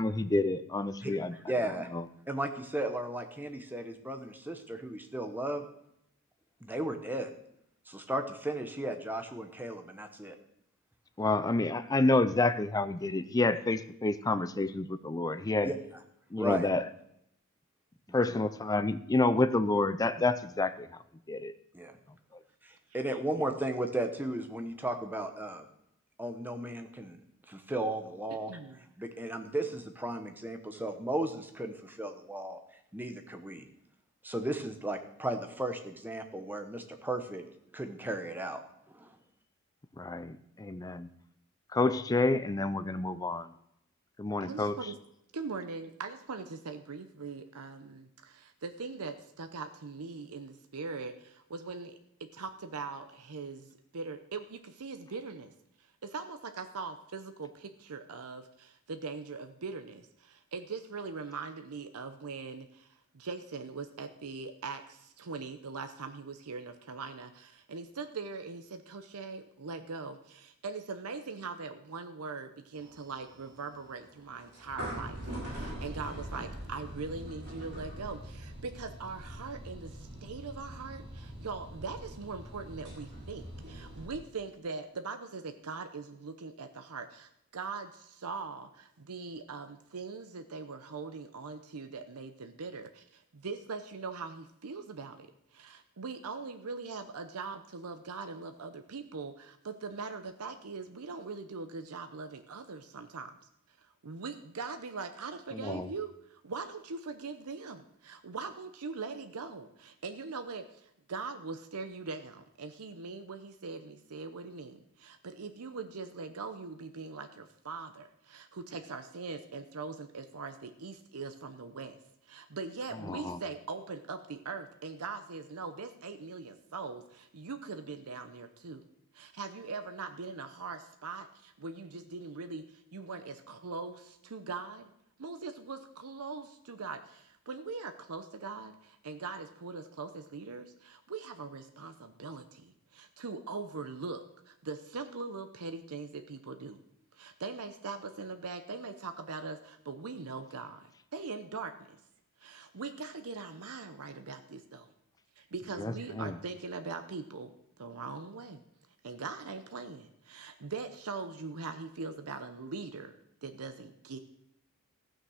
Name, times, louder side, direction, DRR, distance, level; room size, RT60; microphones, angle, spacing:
voice 1, 0.0-1.4 1.9-2.0 11.2-15.7 16.3-16.8 18.1-20.9 21.3-21.6 40.0-41.1 41.7-43.5 44.2-44.8 105.5-105.9 123.1-123.4 155.8-156.4, left 2 dB, 15° left, 13 dB, 0.4 m, -29 dB
voice 2, 1.0-1.9 2.3-5.6 6.6-7.3 7.9-10.4 15.6-15.8 16.4-16.7 18.1-18.2 21.7-21.9 22.6-25.6 26.2-27.2 27.5-28.5 29.0-32.6 32.9-33.7 34.2-37.4 37.7-38.6 38.9-39.2, right 1 dB, 10° right, 6 dB, 1.0 m, -35 dB
voice 3, 28.5-28.8 44.4-45.0 45.3-51.9 52.3-55.5 56.0-62.9 63.1-103.4 103.8-122.0 122.3-128.8 129.1-134.9 135.2-146.8 147.1-152.0 152.4-154.9 155.4-157.5 157.8-158.6 159.0-164.2, right 4 dB, 80° right, 8 dB, 0.8 m, -41 dB
sound 1, 72.7-84.1, equal, 50° right, 6.2 m, -43 dB
14.5 x 6.4 x 6.3 m, 0.78 s
head